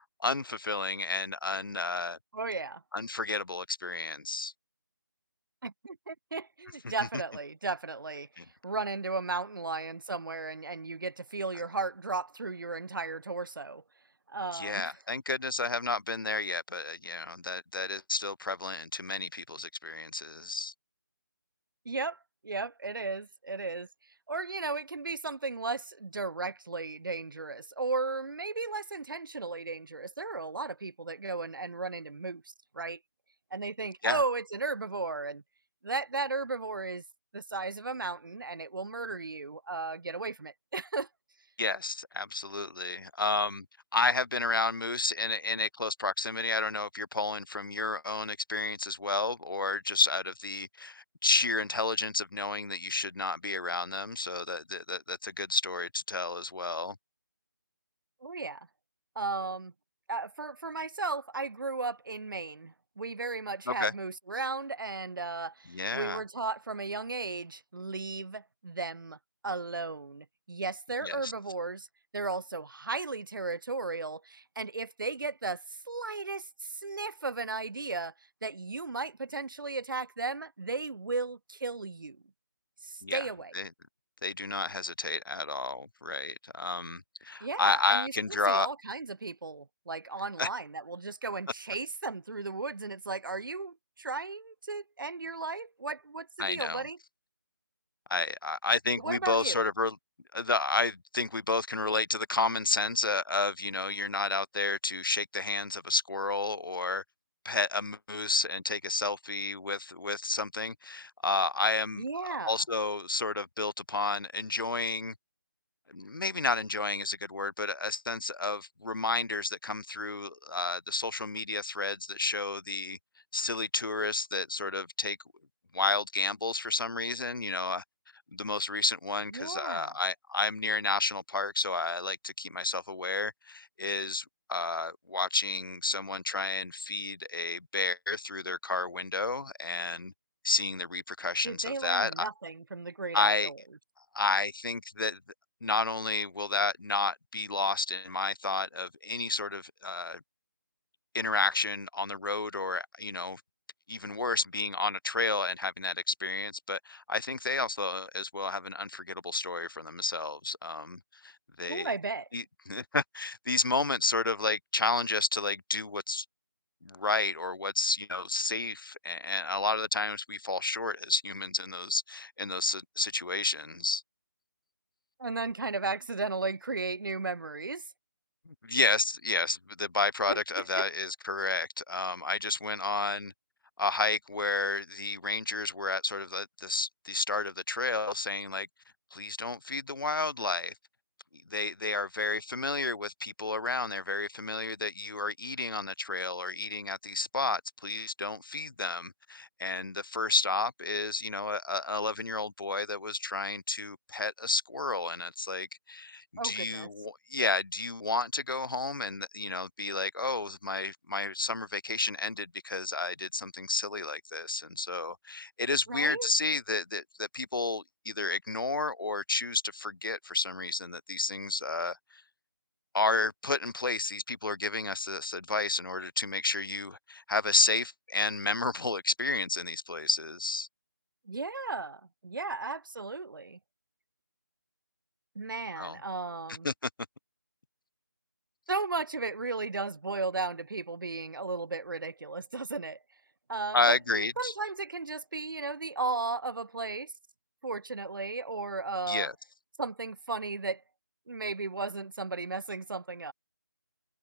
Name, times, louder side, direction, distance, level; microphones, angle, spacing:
voice 1, 0.2-2.2 2.9-4.5 6.8-6.9 8.4-8.5 14.5-20.7 34.0-34.2 41.6-43.7 43.9-57.0 63.7-63.9 65.7-66.2 71.0-71.3 83.0-83.2 83.5-83.7 84.2-88.7 90.4-90.5 96.4-96.8 98.1-99.9 100.3-107.0 107.4-112.0 112.4-115.1 115.9-123.0 123.3-125.2 125.7-127.8 128.3-140.1 140.4-142.3 143.1-143.5 144.1-145.2 145.6-150.2 151.1-153.4 153.9-161.3 161.6-161.9 162.3-166.2 166.8-174.0 178.5-183.3 183.8-188.7 189.1-190.7 191.5-222.0 222.9-230.7 235.8-236.0 236.6-236.9 243.7-244.5 249.1-249.3, left 3 dB, 80° left, 1.1 m, -31 dB
voice 2, 2.3-2.8 5.6-8.3 8.6-13.8 14.3-14.9 21.8-23.9 24.3-32.4 32.7-33.0 33.5-35.4 35.8-37.0 37.3-41.1 58.2-58.7 59.1-59.7 60.1-69.2 69.4-71.9 72.1-78.1 78.4-82.2 82.8-83.5 87.4-88.1 88.5-97.0 99.0-99.6 111.9-112.6 129.3-129.9 141.4-143.6 161.7-162.3 175.2-177.9 180.3-180.9 206.4-206.9 215.9-216.3 231.3-233.6 235.3-236.7 238.7-243.0 243.5-247.1 247.6-249.3 249.8-250.8 251.3-253.3, right 3 dB, 75° right, 1.0 m, -35 dB
figure-of-eight pair, 170°, 11 cm